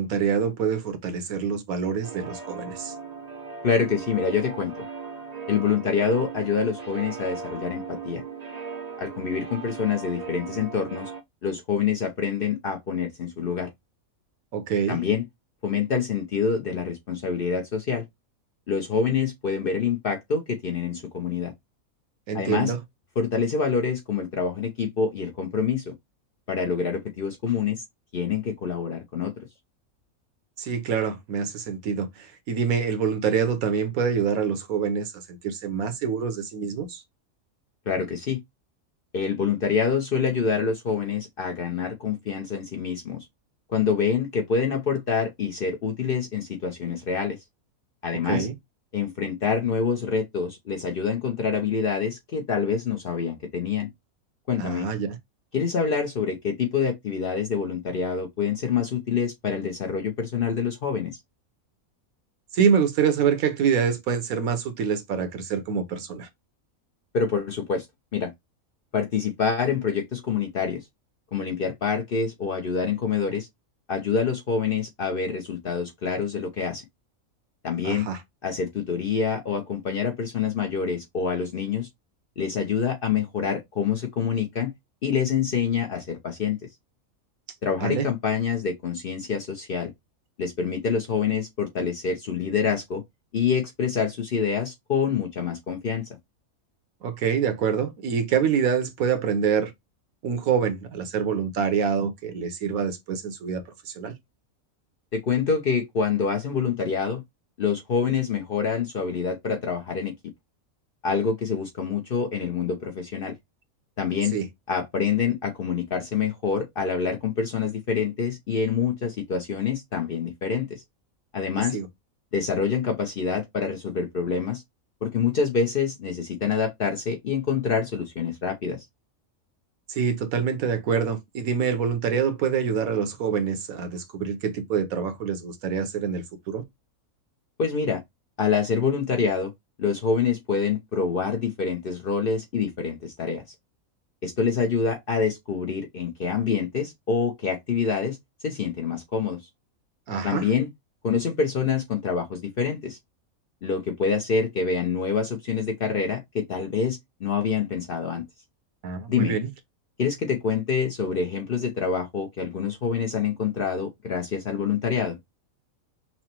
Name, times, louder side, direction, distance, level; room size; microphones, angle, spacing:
voice 1, 0.0-2.9 14.5-15.0 22.3-22.8 30.6-37.0 48.3-48.5 54.6-55.2 62.5-66.3 77.8-78.2 87.8-88.1 97.0-99.7 100.2-104.1 114.3-114.5 121.7-121.9 129.9-136.6 150.1-150.5 158.8-159.5, right 7 dB, 80° right, 1.3 m, -26 dB
sound 1, 2.0-11.2, right 5 dB, 40° right, 0.6 m, -38 dB
voice 2, 3.6-4.9 5.5-8.2 9.0-11.1 11.4-13.7 14.9-15.2 15.6-18.0 18.7-21.5 22.3-22.7 23.2-25.9 26.5-27.8 28.1-29.3 37.9-38.4 39.1-43.2 43.7-47.4 48.0-48.5 48.9-53.9 54.5-54.9 55.5-61.2 67.1-67.9 68.1-68.3 68.9-70.8 71.3-73.5 73.9-76.8 77.6-78.1 78.4-81.9 82.4-84.7 85.0-86.6 87.6-89.9 90.4-93.0 93.3-96.1 105.1-107.2 107.6-110.1 111.0-113.3 114.0-114.3 114.7-120.8 121.3-121.8 122.3-124.6 125.0-128.8 137.6-138.0 138.4-139.5 139.8-143.4 144.2-148.2 148.4-149.4 150.2-150.7 151.0-153.0 153.6-158.2 159.1-159.3 160.0-165.2, left 6 dB, 55° left, 0.7 m, -26 dB
5.8 x 2.1 x 2.9 m
omnidirectional pair, 1.5 m